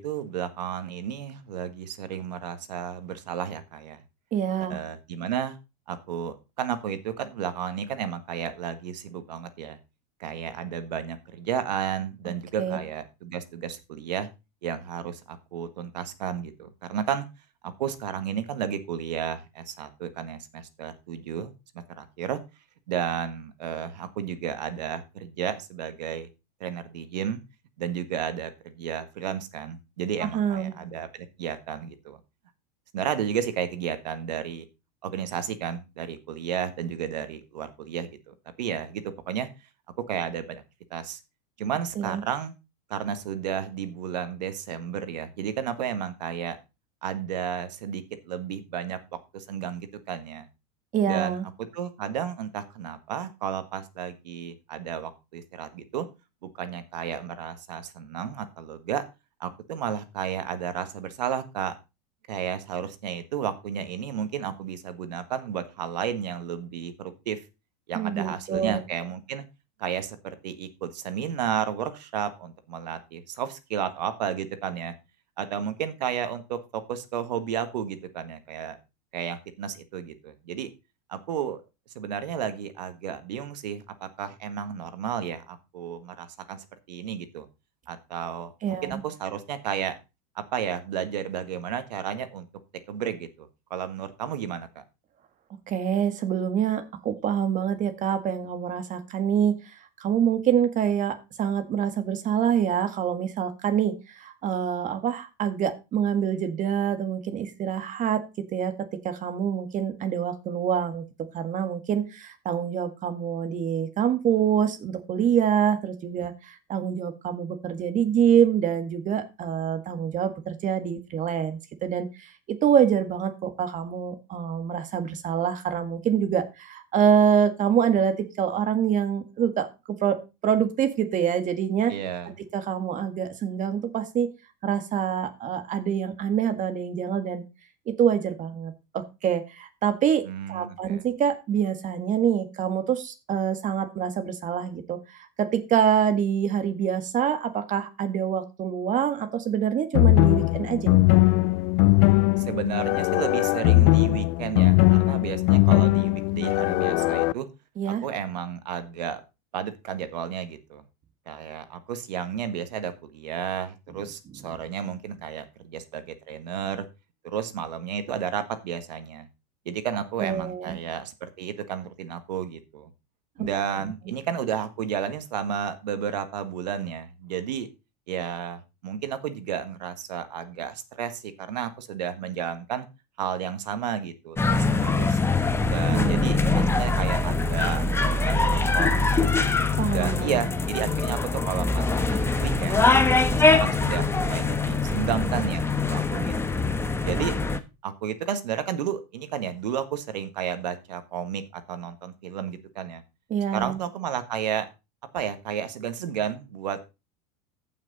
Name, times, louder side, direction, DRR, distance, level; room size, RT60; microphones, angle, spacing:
voice 1, 0.0-4.0 4.7-5.6 5.9-9.8 10.2-14.3 14.6-17.3 17.6-21.5 22.0-22.4 22.9-26.3 26.6-27.4 27.8-32.2 32.9-34.6 35.0-39.5 40.1-40.6 40.9-41.2 41.6-42.5 42.9-46.6 47.0-49.0 49.3-50.5 51.0-56.1 56.6-59.0 59.4-61.7 62.3-67.4 67.9-69.4 69.8-74.9 75.4-78.8 79.1-80.7 81.1-81.6 81.9-87.5 87.9-89.9 90.3-92.5 92.9-94.8 131.9-132.3 140.2-141.0 152.4-157.5 158.0-159.2 159.5-160.8 161.3-166.9 167.2-169.3 169.6-172.9 173.4-177.7 178.1-182.8 183.2-185.2 185.6-189.5 189.9-191.2 191.4-192.8 193.3-196.6 197.0-197.3 197.8-203.0 203.5-204.7 205.1-206.8, right 9 dB, 85° right, 11 dB, 1.7 m, -32 dB
voice 2, 4.3-4.8 12.6-12.8 30.2-30.7 42.0-42.2 50.9-51.5 67.9-68.8 88.6-89.0 95.7-108.2 108.5-108.7 109.0-129.7 130.0-131.9 132.4-134.3 134.6-137.4 137.9-151.1 157.8-158.0 170.2-170.8 173.4-173.9 185.9-186.3 189.8-190.6 203.3-203.8, right 8 dB, 35° right, 10 dB, 1.9 m, -26 dB
sound 1, 149.9-157.3, left 23 dB, 55° left, 0.4 m, -20 dB
sound 2, 184.4-197.6, left 3 dB, 10° left, 1.0 m, -23 dB
14.5 x 6.0 x 4.1 m, 0.27 s
supercardioid pair, 110°, 21 cm